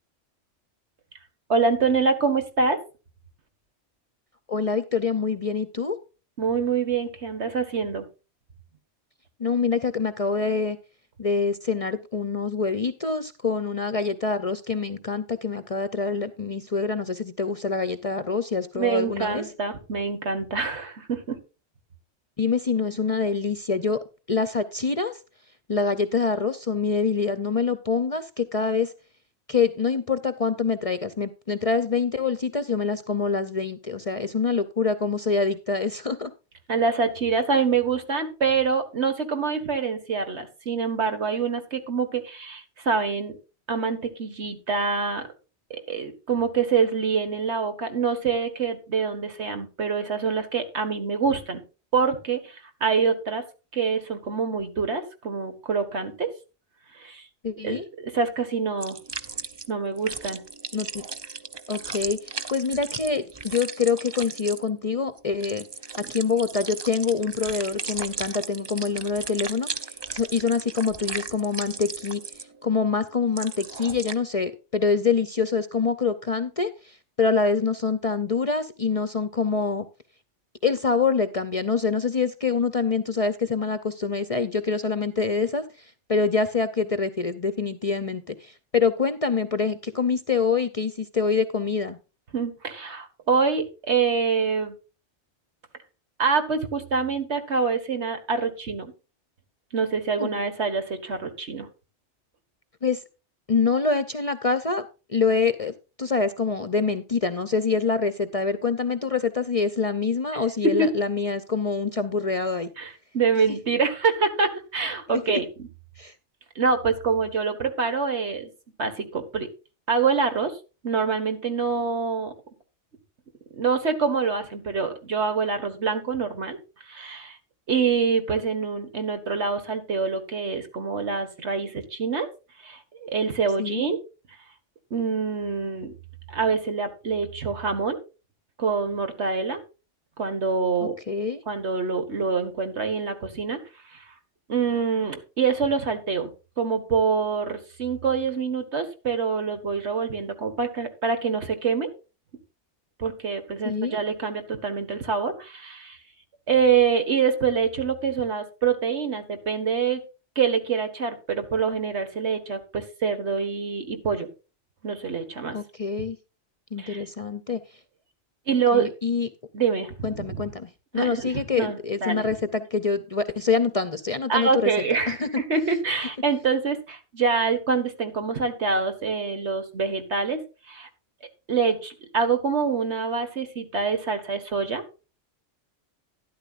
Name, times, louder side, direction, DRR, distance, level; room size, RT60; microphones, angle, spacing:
voice 1, 1.5-2.8 6.4-8.1 18.7-21.4 36.7-43.3 43.7-45.3 45.7-51.6 51.9-53.4 53.7-56.3 56.9-57.3 57.6-59.0 59.7-60.4 92.3-94.8 96.2-98.9 99.7-101.7 110.8-110.9 112.8-115.5 116.6-118.5 118.8-119.5 119.9-120.6 120.8-122.3 123.6-126.6 126.9-127.4 127.7-132.3 132.6-134.0 134.9-135.9 136.3-138.0 138.6-139.6 140.2-141.0 141.5-143.6 143.9-144.0 144.5-146.3 146.6-151.9 153.0-156.0 156.5-160.0 160.4-164.3 164.8-165.6 166.8-167.0 168.5-168.9 169.5-170.4 170.9-171.3 171.5-172.3 174.3-180.4 180.7-180.9 181.5-184.8, right 5 dB, 70° right, 7 dB, 1.9 m, -25 dB
voice 2, 4.5-6.0 9.4-10.8 11.2-19.4 22.4-25.2 25.7-28.9 29.5-36.3 57.4-57.8 60.7-61.0 61.7-65.6 66.0-79.9 80.6-92.0 100.2-100.3 102.8-103.0 103.5-112.7 115.1-115.2 116.0-116.1 133.6-133.9 140.8-141.4 153.6-154.0 165.5-166.2 166.7-167.6 168.7-169.3 170.0-174.7 175.1-175.3, left 5 dB, 40° left, 11 dB, 0.6 m, -25 dB
sound 1, 58.8-59.7 60.0-74.1, right 4 dB, 35° right, 0.5 m, -36 dB
12.5 x 11.5 x 2.4 m, 0.31 s
omnidirectional pair, 1.2 m